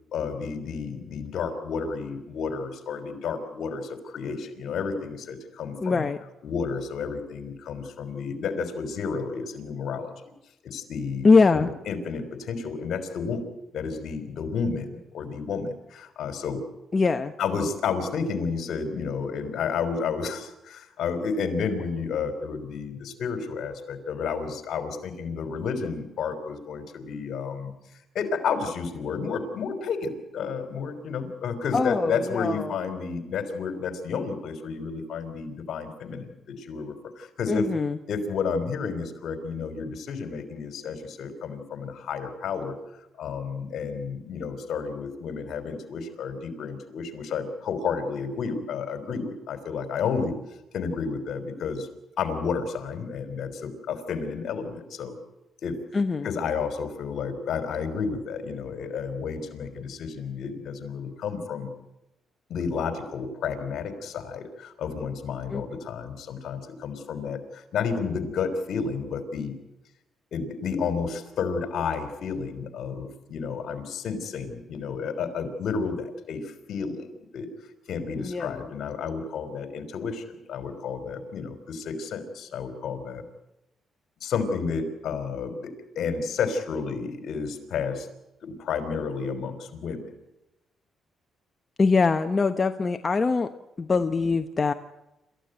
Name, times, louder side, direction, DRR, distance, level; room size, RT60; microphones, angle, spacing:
voice 1, 0.1-6.1 6.4-10.1 10.6-13.5 13.7-16.6 17.4-27.7 28.1-37.7 38.1-42.8 43.2-50.4 50.7-51.9 52.2-55.2 55.6-55.8 56.2-61.7 62.5-69.5 70.3-77.5 77.9-83.2 84.2-88.1 88.4-90.1, left 5 dB, 70° left, 9 dB, 3.6 m, -31 dB
voice 2, 5.8-6.2 11.2-11.7 16.9-17.3 31.7-32.7 37.5-38.0 55.9-56.3 65.5-65.7 78.2-78.6 91.8-93.5 93.8-94.7, left 4 dB, 30° left, 8 dB, 1.0 m, -22 dB
27.5 x 14.5 x 9.1 m, 0.93 s
cardioid pair, 90°, 0 cm